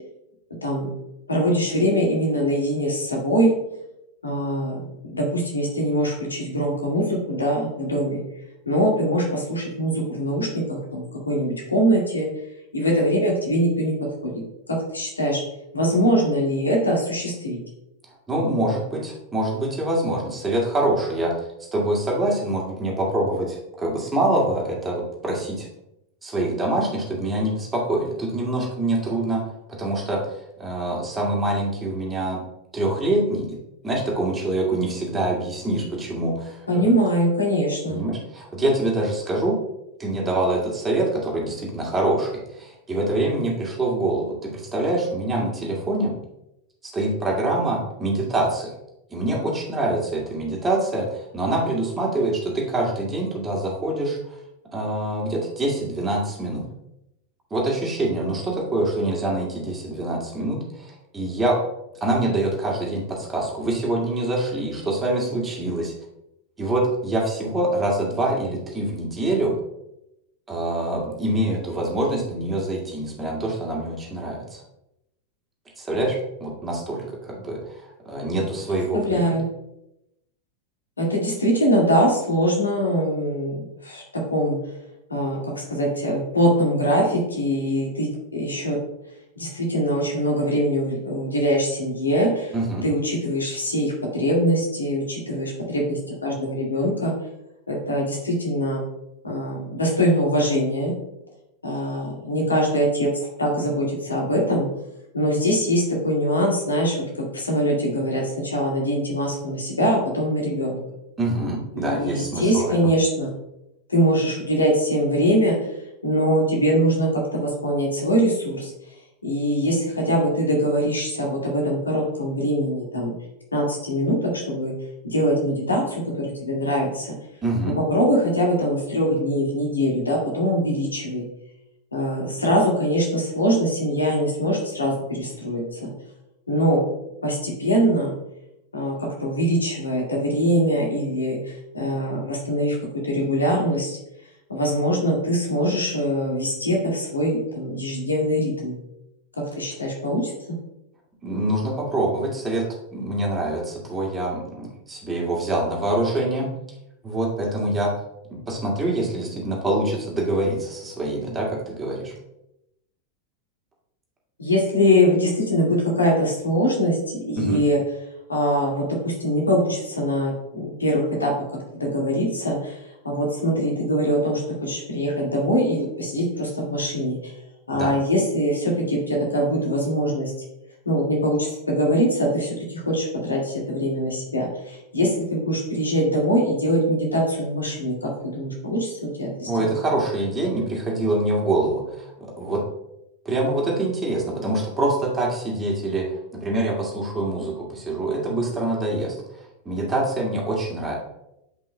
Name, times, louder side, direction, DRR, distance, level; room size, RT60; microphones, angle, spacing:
voice 1, 1.3-3.5 4.2-8.2 8.7-12.3 12.7-13.9 14.2-14.4 14.7-15.4 15.7-17.6 36.7-38.0 78.9-79.4 81.0-84.0 84.3-84.6 85.1-88.8 89.4-92.5 92.8-97.1 97.7-98.8 99.2-100.9 101.6-104.7 105.1-107.0 107.3-110.8 111.7-113.3 113.9-115.5 116.0-118.7 119.2-123.1 123.5-124.7 125.1-127.2 127.7-131.3 131.9-135.9 136.5-136.9 137.2-138.1 138.7-142.8 143.0-144.0 144.5-148.8 149.6-150.3 164.4-167.8 168.3-171.3 171.7-172.8 173.0-177.3 177.7-180.3 180.9-189.7, equal, 75° left, -1 dB, 1.9 m, -23 dB
voice 2, 18.3-21.3 21.7-25.7 26.2-29.4 29.7-32.4 32.7-33.6 33.8-36.9 37.9-39.6 40.0-46.1 46.9-48.7 49.1-54.4 54.7-56.7 57.5-61.6 62.0-65.9 66.6-69.5 70.5-74.6 75.8-79.4 92.5-92.9 111.2-112.9 127.4-127.8 151.2-156.5 157.0-157.9 158.3-162.1 167.4-167.6 177.7-178.0 189.5-192.6 193.2-199.2 199.7-201.0, right 1 dB, 15° right, -2 dB, 2.2 m, -25 dB
10.5 x 5.3 x 2.2 m, 0.86 s
figure-of-eight pair, 90°, 0 cm